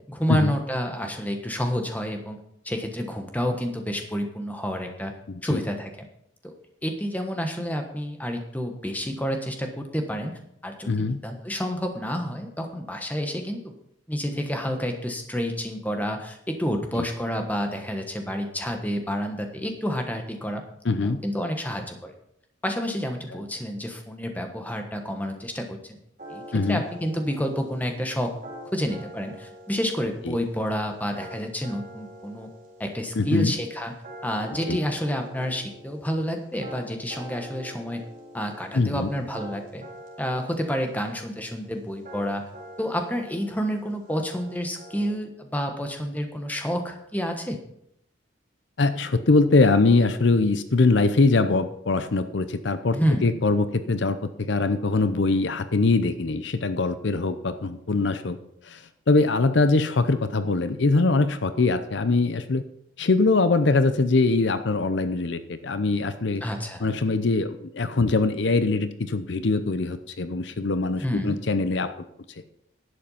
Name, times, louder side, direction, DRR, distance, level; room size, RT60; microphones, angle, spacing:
voice 1, 0.1-2.4 2.6-5.1 5.4-5.9 6.4-6.5 6.8-10.3 10.6-13.7 14.1-20.6 21.0-22.1 22.6-26.0 26.3-26.4 26.7-28.3 28.7-32.5 32.8-33.9 34.2-38.0 38.3-39.8 40.2-42.4 42.8-47.6 52.9-53.3 66.4-66.9 71.0-71.4, equal, 10° left, 4 dB, 1.3 m, -29 dB
voice 2, 5.3-5.6 10.9-11.2 17.0-17.1 20.9-21.2 26.5-26.8 30.3-30.4 33.2-33.5 34.7-34.8 38.7-39.1 48.8-58.4 58.7-62.6 63.0-66.4 66.8-71.9, left 3 dB, 65° left, 11 dB, 0.6 m, -22 dB
sound 1, 26.2-45.1, equal, 40° right, 4.0 m, -45 dB
11.0 x 7.8 x 5.7 m, 0.74 s
head